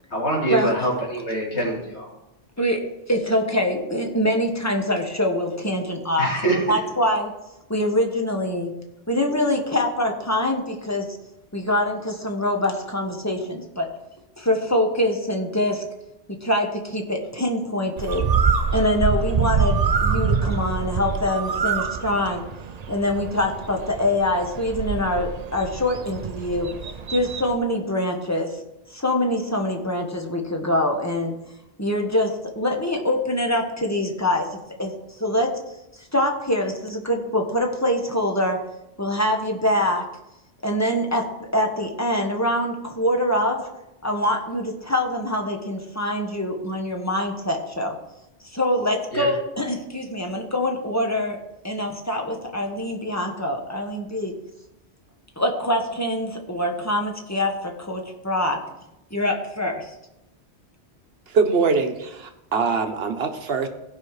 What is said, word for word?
I want to be able to help any way I can with y'all. It's okay. Many times our show will tangent off. That's why we originally, we didn't really cap our time because we got into some robust conversations. But for focus and disc, we tried to keep it pinpointed. And I know we wanted you to come on and help them finish strong. And then we talked about the A I. So even in our, our short interview, there's so many branches, so many, so many branches we could go. And you're just, let me open it up to these guys. If, if, so let's stop here. This is a good, we'll put a placeholder. We'll have you back. And then at, at the end, around quarter of, I want you to tell them how they can find you on your mindset show. So let's go, yeah. Excuse me, I'm gonna go in order and I'll start with Arlene Bianco. Arlene B, what questions or comments do you have for Coach Brock? You're up first. Good morning. Um, I'm up first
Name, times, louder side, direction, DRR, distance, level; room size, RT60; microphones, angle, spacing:
voice 1, 0.1-2.1 6.2-6.8 49.1-49.3, right 1 dB, 80° left, -3 dB, 3.4 m, -24 dB
voice 2, 3.1-6.3 6.7-7.3 7.7-8.7 9.1-11.1 11.5-13.9 14.4-15.8 16.3-18.3 18.7-22.4 22.9-26.7 27.1-28.5 28.9-31.3 31.8-34.5 34.8-34.9 35.2-35.5 36.1-38.6 39.0-40.0 40.6-43.7 44.0-47.9 48.5-51.4 51.6-54.3 55.4-58.6 59.1-59.9, left 1 dB, 15° left, 2 dB, 1.3 m, -24 dB
Bird, 18.0-27.5, right 6 dB, 45° right, 0.6 m, -25 dB
voice 3, 61.3-63.7, right 4 dB, 65° right, 6 dB, 1.2 m, -23 dB
16.0 x 5.5 x 4.8 m, 0.92 s
omnidirectional pair, 1.1 m